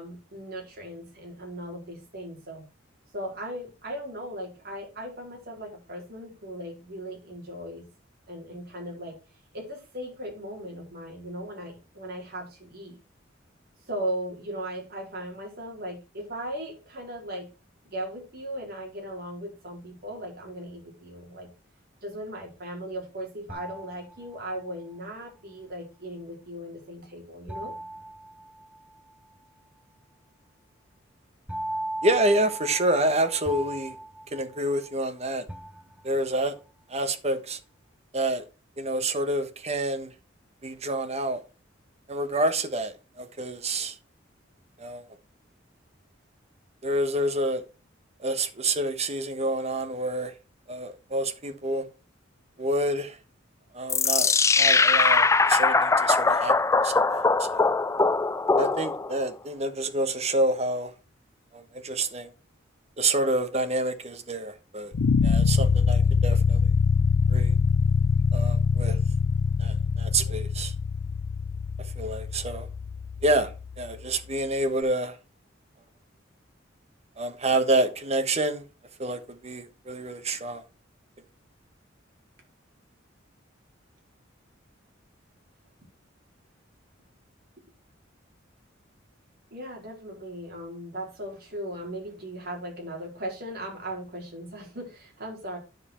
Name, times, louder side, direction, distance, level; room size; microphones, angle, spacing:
voice 1, 0.0-2.7 3.1-7.9 8.3-9.2 9.5-13.0 13.9-17.5 17.8-21.5 22.0-27.7 89.5-95.6, right 1 dB, 50° right, 4.5 m, -37 dB
sound 1, 23.5-24.7 27.5-29.1 31.5-35.1 35.5-36.4, right 1 dB, 5° right, 1.1 m, -38 dB
voice 2, 32.0-33.9 34.3-35.5 36.0-36.5 36.9-37.6 38.1-38.4 38.8-40.1 40.6-41.4 42.1-44.0 44.8-45.1 46.8-47.6 48.2-50.3 50.7-51.8 52.6-53.2 53.7-56.5 56.8-57.7 58.6-60.9 61.5-62.3 63.0-64.9 65.2-66.7 67.3-67.5 68.3-69.0 69.6-70.7 72.0-72.7 73.2-73.5 73.8-75.2 77.2-78.6 79.0-80.6, right 1 dB, 35° right, 1.3 m, -28 dB
sound 2, 53.9-59.2, left 4 dB, 15° left, 0.4 m, -21 dB
sound 3, 64.9-74.0, left 5 dB, 90° left, 0.5 m, -24 dB
9.7 x 6.9 x 4.5 m
head